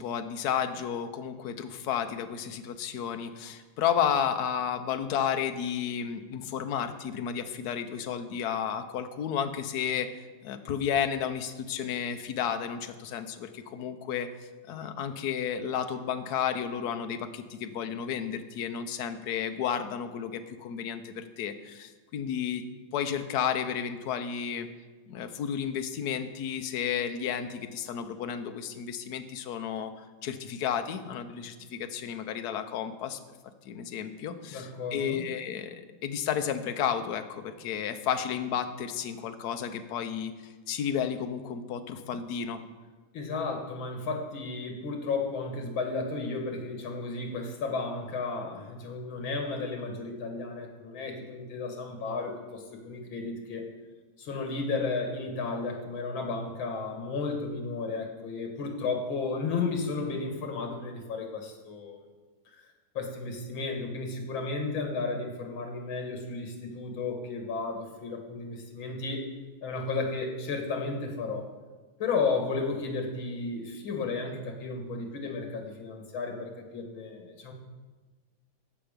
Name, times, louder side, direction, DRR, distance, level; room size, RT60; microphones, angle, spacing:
voice 1, 0.0-14.3 14.7-22.6 22.9-24.7 25.1-33.2 33.6-42.6, left 8 dB, 65° left, 8 dB, 1.1 m, -32 dB
voice 2, 34.5-35.3 43.1-53.6 54.2-62.0 62.9-69.2 69.6-71.5 72.0-77.5, left 4 dB, 85° left, 3 dB, 2.3 m, -33 dB
15.0 x 5.8 x 5.1 m, 1.3 s
omnidirectional pair, 2.2 m